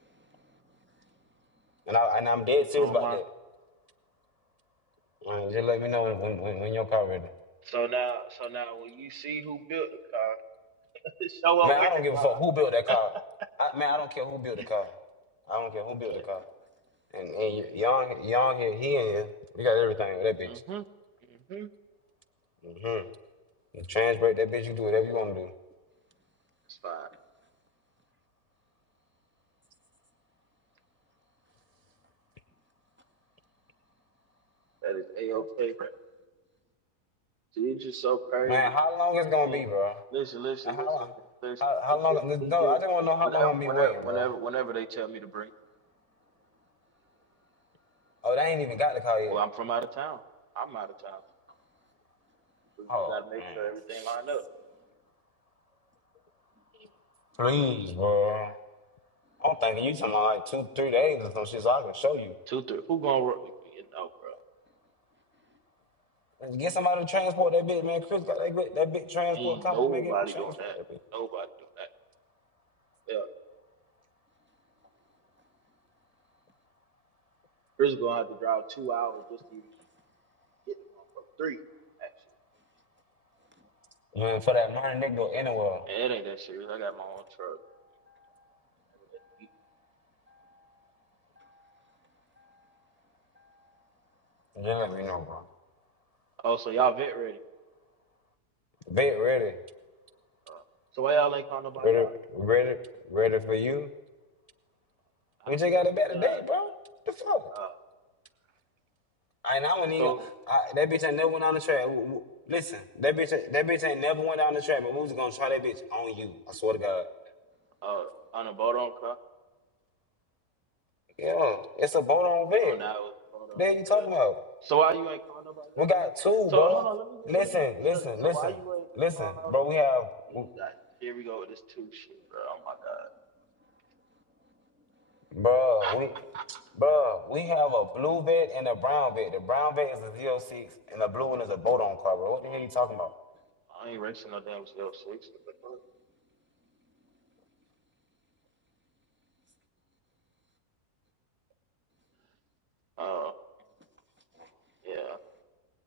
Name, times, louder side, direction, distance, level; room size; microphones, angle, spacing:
voice 1, 1.9-3.2 5.2-7.3 11.6-13.1 13.6-14.9 15.5-16.4 17.1-19.3 19.5-20.5 22.6-23.1 23.7-25.5 38.5-39.9 40.7-41.1 41.6-44.2 48.2-49.4 52.9-53.6 53.9-54.1 57.4-58.6 59.4-62.3 66.4-70.5 70.8-71.0 84.1-85.9 94.6-95.4 98.9-99.6 101.8-102.8 103.1-103.9 105.5-106.7 107.1-107.5 109.4-110.1 110.5-112.2 112.5-117.1 121.2-122.8 123.6-124.4 125.8-126.8 127.3-128.6 129.0-130.1 130.3-130.5 135.3-136.1 136.5-143.1, left 3 dB, 40° left, 0.5 m, -27 dB
voice 2, 2.8-3.2 7.7-10.4 11.2-12.4 12.9-13.0 14.6-14.7 15.9-16.3 20.4-20.9 21.5-21.7 26.7-27.1 34.8-35.9 37.5-38.7 39.4-39.6 40.1-41.1 41.4-41.6 42.1-42.8 43.2-45.5 49.3-50.2 50.6-51.2 52.8-54.4 62.5-64.4 69.3-70.8 71.1-71.9 73.1-73.3 77.8-79.6 80.7-80.8 81.4-81.6 82.0-82.1 85.9-87.6 96.4-97.4 100.5-100.6 100.9-102.1 105.4-105.6 106.1-106.4 107.5-107.7 110.0-110.3 117.8-119.2 122.6-123.6 123.9-124.1 124.7-125.9 126.5-127.6 127.9-128.9 129.2-129.6 130.3-130.7 131.0-132.1 132.3-133.1 135.8-136.0 136.3-136.4 143.7-145.2 145.6-145.8 153.0-153.3 154.8-155.2, right 7 dB, 85° right, 1.7 m, -31 dB
voice 3, 87.4-87.8 88.1-88.5 89.2-89.4 90.3-90.7 91.4-91.7 92.4-92.6 93.4-93.6 141.3-141.4 154.3-154.5, left 1 dB, 5° right, 1.8 m, -58 dB
23.0 x 19.0 x 9.6 m
omnidirectional pair, 1.7 m